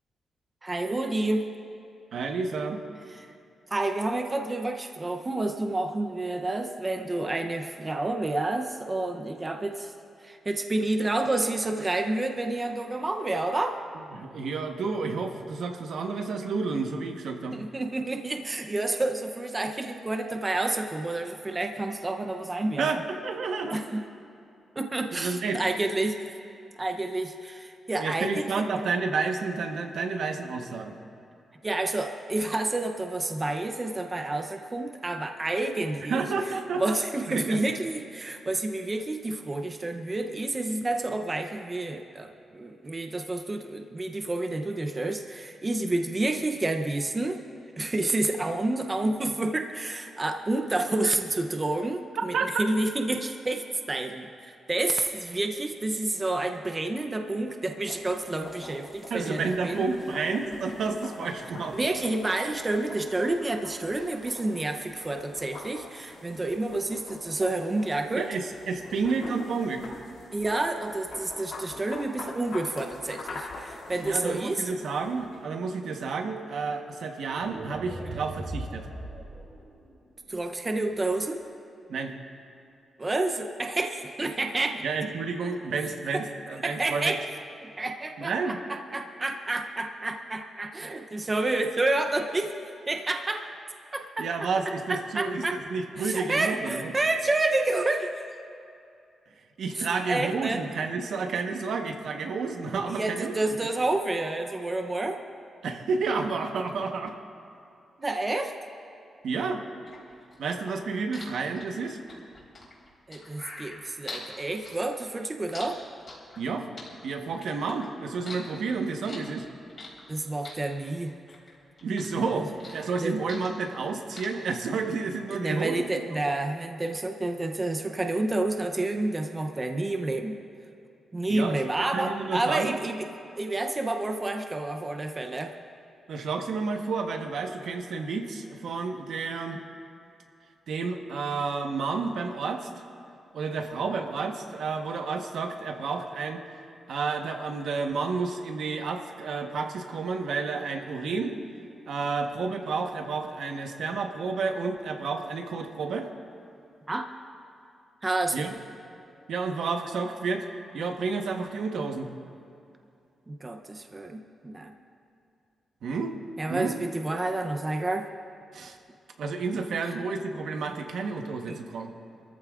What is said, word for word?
Hi Rudi, Hi Lisa. hi, wir haben ja gerade drüber gesprochen, was du machen würdest, wenn du eine Frau wärst. Und ich glaube, jetzt, jetzt bin ich dran, was ich so treiben würde, wenn ich ein junger Mann wäre, oder? Ja, du, ich hoffe, du sagst was anderes als Nudeln, so wie ich gesagt habe. Ja, so, so viel ist eigentlich gar nicht dabei rausgekommen. Also vielleicht kannst du auch noch was einwerfen. Das ist nett. Eigentlich, eigentlich, ja, Jetzt bin ich gespannt auf eigentlich. deine weisen, deine, deine weisen Aussagen. Ja, also ich weiß nicht, ob da was Weises dabei rauskommt, aber eigentlich, was ich mir wirklich, was ich mir wirklich die Frage stellen würde, ist, es ist nicht so abweichend wie, äh, wie das, was du, wie die Frage, die du dir stellst, ist, ich würde wirklich gern wissen, wie es sich an, anfühlt, äh, Unterhosen zu tragen mit männlichen Geschlechtsteilen. Das ist wirklich, das ist so ein brennender Punkt, der mich schon ganz lang beschäftigt, wenn ich Also wenn ehrlich der bin. Punkt brennt, dann hast du es falsch gemacht. Wirklich, weil ich stelle mir, das stelle mir, das stelle mir ein bisschen nervig vor tatsächlich, wenn da immer was ist, das so Ja, herumklackelt. es, es pingelt und bongelt. Ja, und das, das, das, das stelle ich mir ein bisschen ungut vor tatsächlich. Wenn Ja, das so da muss ich dir ist, sagen, da muss ich dir sagen, äh, seit Jahren habe ich darauf verzichtet. du tragst keine Unterhosen? Nein. Was? Ja, Entschuldigung, wenn's, wenn's, wenn's mal nicht. Nein. Das habe ich, das hab ich überhaupt noch nicht. Ja, was? Ist das zu, ist das nicht prüde genug, oder? Entschuldigung! Ich trage Echt, Hosen, ne? keine, Sor- keine Sorge, ich trage Hosen, aber Ja, keine das, das Unterhosen. hoffe ich ja jetzt einmal einmal. Ja, aber. Na echt? Ja. Weißt du, was wie befreiend das ist? Äh, Das gibt's nicht. Echt? Was? Das fühlt sich gut an? Ja. Ja, frag deinen Mann. Das soll sie mal probieren und dir sagen, wie es ist. Das macht er nie. Wieso? Er soll sich Vollmann nicht ausziehen, er soll die, nur die Nein, wenn ich Hosen de, anziehen. nein, wenn dem sagt, der, der, der soll keine Unterhosen anziehen, das macht er nie im Leben. Nie im Ja, Leben. dann kann ich Aber, dir nur aber ich, sagen, ich, ich werde es ihm mal vorschlagen, auf alle Fälle. dann schlag sie mir mal vor, weil du weißt, du kennst den Witz von der, dem äh, Mann beim Arzt oder der Frau beim Arzt, äh, wo der Arzt sagt, er braucht ein, äh, der, ähm, der Mann muss in die Arztpraxis kommen, weil er ein Urinprobe äh, Probe braucht, er braucht eine Spermaprobe und er braucht eine Kotprobe. Ah? Ja. Hausen. Ja, und worauf gesagt wird, ja, bring uns einfach die Unterhosen. Um Gottes Willen. Nein. Hm? Ja, aber es wird die Wahrheit auch noch sein, gell? Also insofern, wo ist die Problematik, keine Unterhose zu tragen?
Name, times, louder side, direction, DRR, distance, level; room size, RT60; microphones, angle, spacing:
voice 1, 0.6-1.5 3.2-3.3 3.7-9.9 10.2-13.8 17.5-22.9 23.7-24.0 24.8-26.3 26.8-28.5 31.6-36.2 36.8-47.4 47.8-59.9 61.7-68.3 70.3-74.7 80.3-81.4 83.0-84.8 86.1-86.2 86.6-87.2 87.6-92.5 92.9-93.5 93.9-94.3 94.9-95.6 96.0-98.4 99.7-100.6 102.9-105.2 108.0-108.5 111.2-111.3 113.1-115.8 120.1-121.1 122.4-122.5 123.0-123.2 125.3-130.4 131.1-133.0 133.4-135.5 156.9-157.1 158.0-158.5 163.3-164.7 166.4-168.1 169.8-169.9 171.5-171.6, right 2 dB, 20° right, 4 dB, 0.6 m, -29 dB
voice 2, 2.1-2.8 14.1-17.6 22.8-23.8 25.1-25.6 28.0-30.9 36.1-37.0 37.3-37.6 52.2-52.6 59.1-61.8 68.1-69.9 74.0-78.9 81.9-82.1 84.8-87.1 88.2-88.6 94.2-96.9 99.6-103.3 105.6-107.2 109.2-109.6 110.4-112.0 116.4-116.7 117.0-119.5 121.8-125.8 131.3-131.6 131.9-132.7 136.1-139.6 140.7-142.8 143.3-146.6 146.9-151.4 151.9-156.1 158.3-158.5 159.3-160.5 160.7-162.1 165.8-166.2 166.5-166.8 168.5-168.8 169.2-171.9, right 4 dB, 75° right, 4 dB, 1.0 m, -30 dB
sound 1, 57.9-75.4, left 3 dB, 70° left, 2.4 m, -44 dB
sound 2, 77.2-80.2, right 2 dB, 55° right, 3.3 m, -39 dB
sound 3, 109.9-114.3 114.6-116.4 116.8-117.9 118.2-120.1 120.4-121.5 121.8-123.8 124.2-124.3, left 3 dB, 35° left, 3.6 m, -43 dB
28.0 x 14.0 x 2.4 m, 2.6 s
wide cardioid pair, 160°, 0 cm